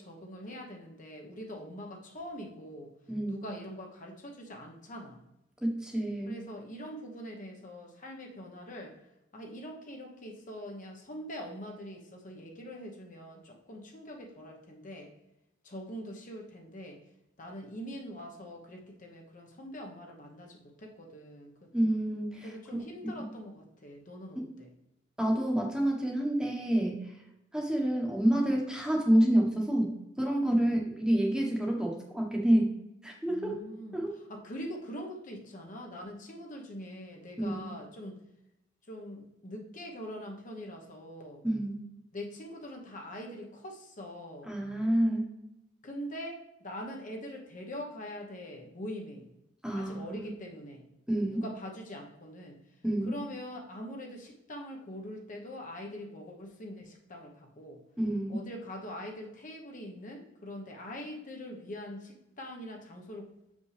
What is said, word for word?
적응을 해야 되는데 우리도 엄마가 처음이고 음. 누가 이런 걸 가르쳐주지 않잖아. 그치. 그래서 이런 부분에 대해서 삶의 변화를 아 이렇게 이렇게 있어 그냥 선배 엄마들이 있어서 얘기를 해주면 조금 충격이 덜할 텐데 적응도 쉬울 텐데 나는 이민 와서 그랬기 때문에 그런 선배 엄마를 만나지 못했거든. 그, 음, 좀 그, 힘들었던 것 같아. 너는 어때? 나도 마찬가지긴 한데 사실은 엄마들 다 정신이 없어서 그런 거를 미리 얘기해줄 겨를도 없을 것 같긴 해. 음, 아 그리고 그런 것도 있잖아. 나는 친구들 중에 내가 음. 좀, 좀 늦게 결혼한 편이라서 음. 내 친구들은 다 아이들이 컸어. 아, 근데 나는 애들을 데려가야 돼, 모임에. 아직 아, 어리기 때문에. 음, 누가 봐주지 않고는. 음, 그러면 아무래도 식당을 고를 때도 아이들이 먹어볼 수 있는 식당을 가고, 음, 어딜 가도 아이들 테이블이 있는 그런데 아이들을 위한 식당이나 장소를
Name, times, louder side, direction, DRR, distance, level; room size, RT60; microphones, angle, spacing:
voice 1, 0.0-2.9 3.3-5.2 6.3-9.0 9.3-15.1 15.6-17.0 17.4-21.5 22.4-24.7 30.5-30.7 33.3-38.2 38.9-41.4 42.1-44.6 45.8-49.3 49.7-50.8 51.3-52.6 53.0-57.8 58.3-63.3, equal, 45° left, 1 dB, 1.0 m, -43 dB
voice 2, 3.1-3.4 5.6-6.4 21.7-22.5 23.2-23.3 24.3-24.4 25.2-27.1 27.5-32.7 33.0-33.5 33.9-34.1 37.4-37.6 41.4-41.8 44.5-45.3 49.6-50.3 51.1-51.4 52.8-53.1 58.0-58.4, right 1 dB, 5° right, 0 dB, 1.2 m, -28 dB
7.0 x 5.3 x 3.3 m, 0.88 s
head